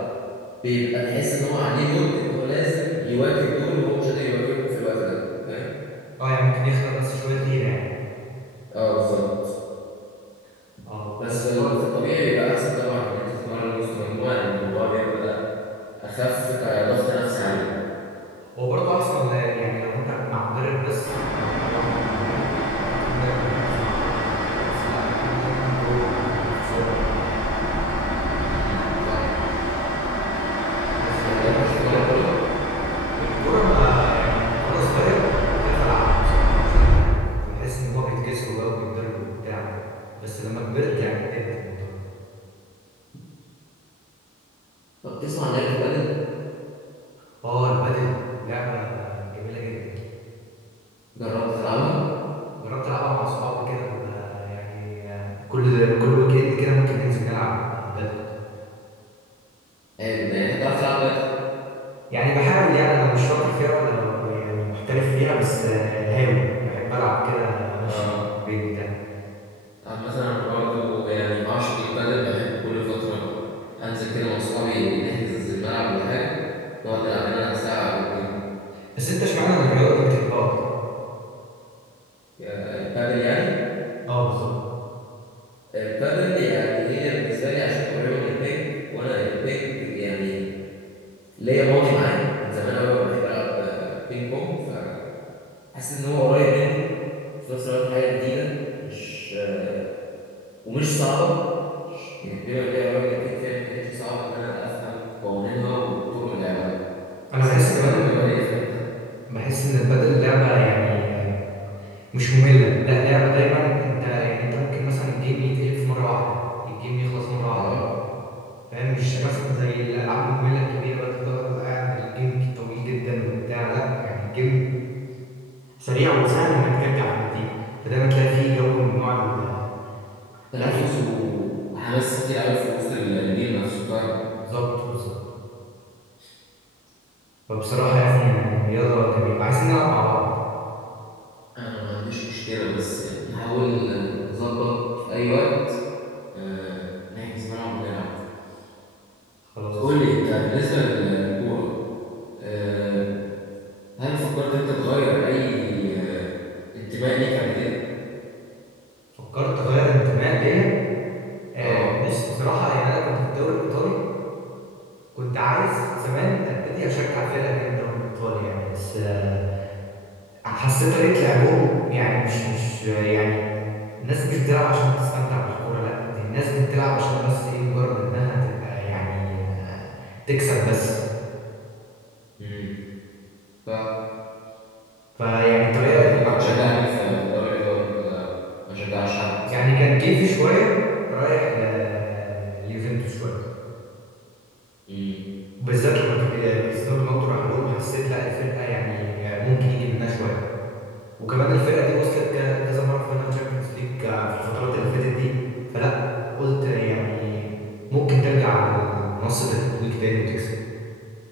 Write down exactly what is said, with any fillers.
بيبقى تحس ان هو عليه لود ان هو لازم يواكب دول وهو مش قادر يواكبهم في الوقت ده، فاهم؟ اه يعني ممكن يخلق بس شوية غيرة يعني. اه بالظبط. اه بس في ال- في الطبيعي بيبقى احسن طبعا ان انت تتمرن وسط مجموعه، لان الموضوع بيبقى اخف كضغط نفسي عليهم. هو برضه احسن ل- يعني لو انت مع مدرب بس الموضوع هيبقى هتبدأ تركز مع المدرب، بس لا اكيد لازم جو انفصال. امم صح. بس ما يعني جربتش تتمرن كورة؟ الكورة ما يعني وانا صغير بخاف العبها بصراحة، عشان كنت بحس ان هما بيتكسروا بقى وبيتضربوا وبتاع، بس لما كبرت يعني امم فهمت الموضوع ده. طب تسمع عن لعبه البادل؟ اه البادل لعبة جميلة جدا. جربت تلعبها؟ جربت العبها مع اصحابي كده، بيبقى يعني كل كل ويك اند كده ممكن ننزل نلعب بادل. حلو ده، يعني انت بتعرف تلعب بادل؟ يعني بحاول، يعني انا مش شاطر فيها ولا يعني محترف فيها، بس آه، هاوي بحب العب كده، امشي اه الجيم بتاعي. عامة انا برضو يعني عاشق للبادل، بحب كل فترة انزل كده مع اصحابي نحجز الملعب ولا حاجة، نقعد نلعب لنا ساعة او اتنين. بس انت اشمعنى الرياضة دي بتحبها اكتر؟ آه، البادل يعني. اه بالظبط. البادل يعني هي بالنسبة لي عشان قريبة من البينج، وانا البينج يعني ليا ماضي معاه من زمان قوي وانا بحب العب آه، بينج بونج، فحاسس ان هو قريب مني، في نفس الوقت حاجة جديدة، مش آه، ومش صعبة. ش- يعني بما ان هي قريبة من البينج فهي ما كانتش صعبة ان انا افهم قوانينها وطرق لعبها. انا حسيت بحس ان هي قريبة البادل، ليا في حتة. بحس ان البادل لعبة يعني آه، مش مملة، لا لعبة دايما انت يعني انت ممكن مثلا الجيم يتقلب في مرة واحدة، الجيم يخلص مرة واحدة، اه فاهم؟ مش ايوه. مثلا زي الالعاب المملة الكبيرة بقى تفضل قاعد الجيم طويل جدا وبتاع، لا يعني الجيم سريع وسهل انك ترجع في النتيجة، فدايما تلاقي فيه جو من نوع ال لا تنافس ال- و- وحماس كتير قوي في وسط ال- الجيم نفسه، فاهمك. بالظبط بالظبط. فبصراحة يعني رياضة جميلة، عايزين نلعب مع بعض. انا ما عنديش مشكلة، بس يعني نحاول نظبط في اي وقت، آه، نحجز ملعب ونلعب. خلاص. قول لي انت بالنسبة لل- للكورة، آه، هل فكرت انت تغير اي آه، انتماء ليك قبل كده؟ فكرت اغير انتماء ليا. آه اه. بص بصراحة يعني انا كنت في الدوري الايطالي، كنت عايز زمان ابتدي اشجع فرقة كده من الدوري الايطالي يعني، بس آه حسيت طريقة لعبهم يعني مش مش آه، يعني الناس مش بتلعب عشان تستمتع بالكورة، لا دي الناس دي بتلعب عشان بس ايه، مجرد انها تبقى يعني آه تكسب بس. امم ف فيعني طب طريقة انت كنت بتشجع مين في في الدوري الايطالي ولا ما شجعش حد؟ يعني كان كيفي شوية رايح ل... ليوفنتوس شوية، امم وبالذات لما كري- كريستيانو رونالدو راح لهم حسيت لا الفرقة يعني ممكن يجي منها شوية، وكمان الفرقة دي وصلت ك- كذا مرة فاينال تشامبيونز ليج في الفترات اللي فاتت دي، فلا قلت يعني ممكن ترجع لمنصة التتويج تاني وتكسب.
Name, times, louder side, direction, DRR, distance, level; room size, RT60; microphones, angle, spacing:
voice 1, 0.6-5.2 5.5-5.7 8.7-9.5 11.2-15.4 16.0-17.7 28.5-29.3 31.3-32.3 40.8-41.1 45.0-46.1 51.2-52.0 60.0-61.2 67.8-68.2 69.8-73.4 73.8-76.3 76.8-78.3 82.4-83.5 85.7-88.6 88.9-90.4 91.4-94.9 95.7-96.8 97.5-98.5 98.8-99.8 100.6-101.3 101.9-106.7 107.4-108.8 117.5-117.8 119.1-119.3 130.5-134.2 136.2-136.3 137.8-137.9 141.5-144.7 145.1-145.8 146.3-148.1 149.8-151.7 152.4-153.0 154.0-156.3 156.7-157.7 161.6-161.9 182.4-182.7 183.7-183.9 185.9-188.3 188.7-189.3 194.9-195.2, equal, 25° left, -11 dB, 0.6 m, -24 dB
voice 2, 6.2-7.8 10.8-11.7 18.6-22.5 22.8-27.2 30.9-32.0 33.2-39.8 40.2-41.9 47.4-48.1 48.4-49.9 52.6-58.1 62.1-68.1 68.5-68.9 78.9-80.6 84.1-84.5 107.3-108.5 109.3-111.4 111.8-116.3 116.6-117.7 118.7-124.6 125.8-129.7 130.6-130.8 134.5-135.1 137.5-140.2 149.6-149.8 159.3-160.7 161.5-164.0 165.2-169.8 170.4-173.4 174.0-181.0 185.2-186.7 189.5-190.8 191.0-193.4 195.6-200.4 201.2-205.4 205.7-206.0 206.3-207.5 207.9-210.5, right 1 dB, 35° right, -7 dB, 0.9 m, -22 dB
sound 1, 21.0-37.0, equal, 80° left, 1.3 m, -23 dB
4.9 x 2.8 x 3.2 m, 2.5 s
head